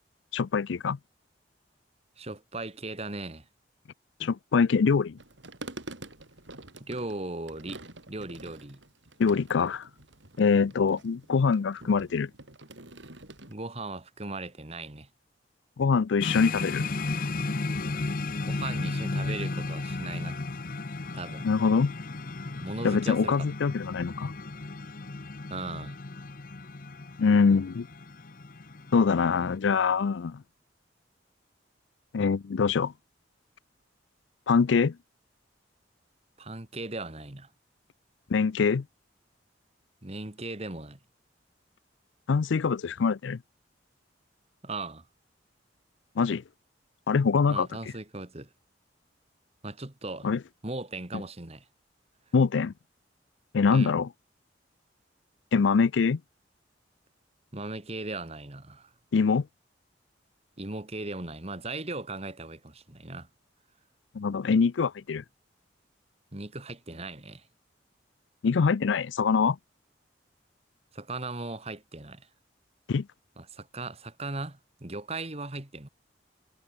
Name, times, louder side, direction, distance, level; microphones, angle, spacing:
voice 1, 0.3-1.0 4.2-5.2 9.2-9.9 10.4-12.3 15.8-16.9 21.4-21.9 22.8-24.3 27.2-27.9 28.9-30.4 32.1-32.9 34.5-35.0 38.3-38.8 42.3-43.4 46.2-46.4 47.1-47.7 50.2-50.4 52.3-52.7 53.5-54.1 55.5-56.2 59.1-59.5 64.1-65.2 68.4-69.6 72.9-73.1, left 5 dB, 80° left, 0.4 m, -24 dB
voice 2, 2.2-3.5 6.8-7.8 8.1-8.8 13.5-15.1 18.4-20.4 21.1-21.5 22.6-23.5 25.5-26.0 36.4-37.5 40.0-41.0 44.6-45.1 47.5-48.5 49.6-50.3 50.6-51.6 53.7-53.9 57.5-58.9 60.6-63.3 66.3-67.5 70.9-72.3 73.4-75.9, right 2 dB, 35° right, 1.9 m, -38 dB
sound 1, 5.2-13.5, right 2 dB, 80° right, 4.6 m, -47 dB
sound 2, 16.2-29.6, left 3 dB, 50° left, 0.9 m, -34 dB
head